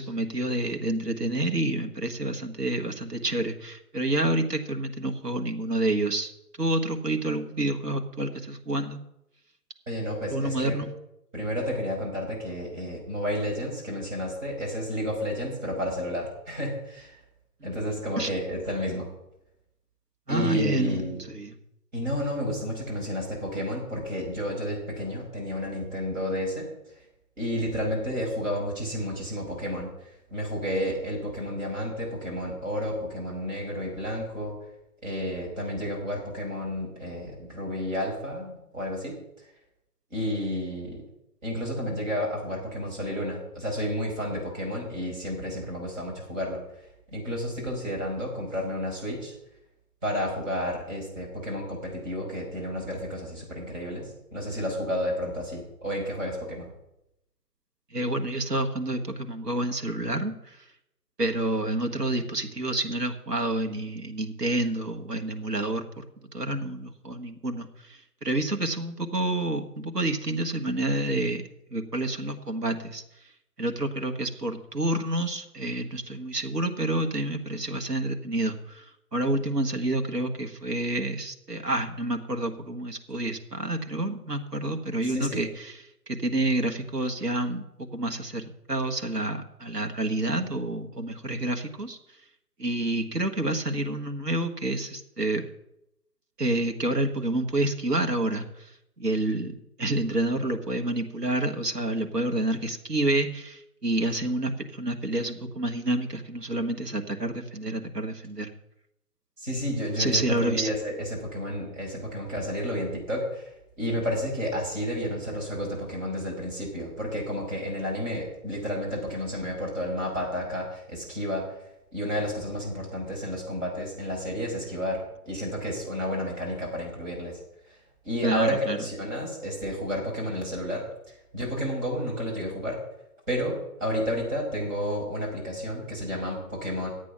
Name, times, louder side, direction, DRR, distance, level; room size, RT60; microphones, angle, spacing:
voice 1, 0.0-6.3 6.6-9.0 10.3-10.9 18.2-18.3 20.3-21.6 57.9-60.6 61.2-66.0 66.3-71.4 71.7-73.0 73.6-85.8 86.1-92.0 92.6-95.5 96.4-98.7 99.0-108.5 110.0-110.7 128.2-128.8, right 1 dB, 80° right, 5 dB, 1.6 m, -28 dB
voice 2, 9.9-10.8 11.3-17.2 17.6-19.1 20.3-21.2 21.9-26.7 27.4-29.9 30.3-34.5 35.0-39.2 40.1-41.0 41.4-46.6 47.1-49.3 50.0-56.7 85.0-85.4 109.4-121.5 121.9-127.4 128.0-130.8 131.3-132.8 133.3-136.9, equal, 55° right, -1 dB, 5.4 m, -31 dB
11.5 x 8.4 x 5.8 m, 0.84 s
figure-of-eight pair, 140°, 47 cm